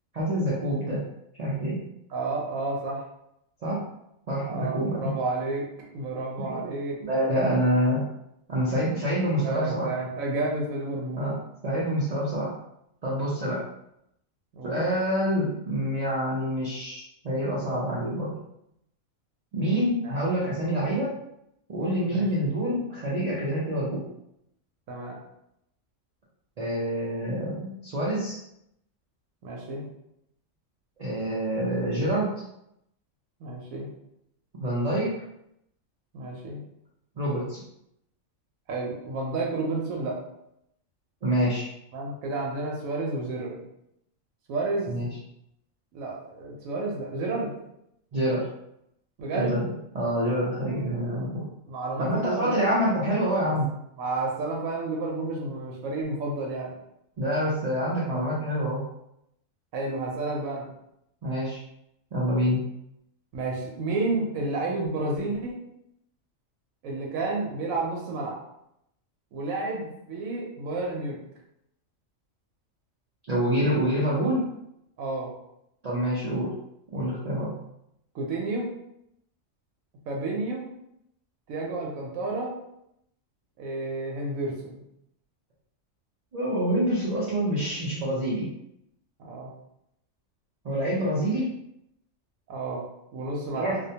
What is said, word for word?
حاسس زكوب ده، مش عارف ليه. اه اه صح. صح. صح اه زكوب برافو أيوة. عليك، برافو عليك. لا لا، أنا أنا سعيد سعيد بالمستوى لا انت بصراحة. انت جامد في اللعبة. أه سعيد بالمستوى بصراحة. طب بص بقى، قول. سؤال م- يعني مش هيبقى صعب عليك برضه. مين هقول لك أسامي لعيبة، وقول لي مين ماشي. من دول خريج أكاديمية ليفربول. تمام. آه سواريز، ماشي. آه جيرارد، ماشي. فان دايك، ماشي. روبرتسون. حلو، فان دايك وروبرتسون لا. ماشي. تمام كده عندنا سواريز وجيرارد. سواريز. ماشي. لا. سواريز لا، جيرارد. جيرارد. بجد. جيرارد اه جيرارد خريج أكاديمية آه. ليفربول. طب ما معلوماتي انت فيها شاطر يا عم، انت ضعيفة. حلو اهو يا عم. بس بس انا فاهم ليفربول مش مش فريقي المفضل يعني. لا بس عندك معلومات حلوة اهو. حلو، هسألك بقى انا. ماشي. يلا بينا. ماشي، مين اللعيب البرازيلي اللي كان بيلعب نص ملعب ولعب في بايرن ميونخ؟ وجي وجي ليفربول. اه. طب ماشي، قول. قول الاختيارات. كوتينيو، فابينيو، تياجو الكانتارا، إيه هندرسون. هو هندرسون اصلا مش مش برازيلي. اه. هو لعيب برازيلي. اه ونص ملعب.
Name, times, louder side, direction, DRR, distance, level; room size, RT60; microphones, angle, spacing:
voice 1, 0.1-1.0 1.4-1.8 3.6-3.8 4.3-5.1 6.5-6.6 7.0-8.0 8.5-9.9 11.2-11.4 11.6-12.5 13.0-13.6 14.6-18.3 19.5-21.1 21.7-24.0 26.6-28.4 31.0-32.3 34.6-35.1 37.2-37.6 41.2-41.7 44.9-45.1 48.1-48.5 49.3-49.6 49.9-51.4 52.0-53.7 57.2-58.8 61.2-61.6 62.1-62.6 73.3-74.5 75.8-76.5 76.9-77.5 86.3-88.5 90.6-91.5 93.5-93.8, equal, 60° right, -7 dB, 0.4 m, -26 dB
voice 2, 2.1-3.0 4.4-5.7 5.9-7.0 9.4-11.2 14.5-14.8 20.0-20.2 22.1-22.5 24.9-25.2 29.4-29.8 33.4-33.9 36.1-36.6 38.7-40.2 41.9-43.6 44.5-45.1 45.9-47.5 49.2-49.6 50.2-51.3 51.7-52.8 53.4-53.6 54.0-56.7 59.7-60.7 63.3-65.6 66.8-68.3 69.3-71.2 75.0-75.3 78.1-78.7 80.1-80.7 81.5-82.5 83.6-84.8 89.2-89.5 92.5-92.9 93.1-93.8, right 3 dB, 85° right, -1 dB, 1.0 m, -31 dB
2.4 x 2.1 x 2.7 m, 0.80 s
omnidirectional pair, 1.4 m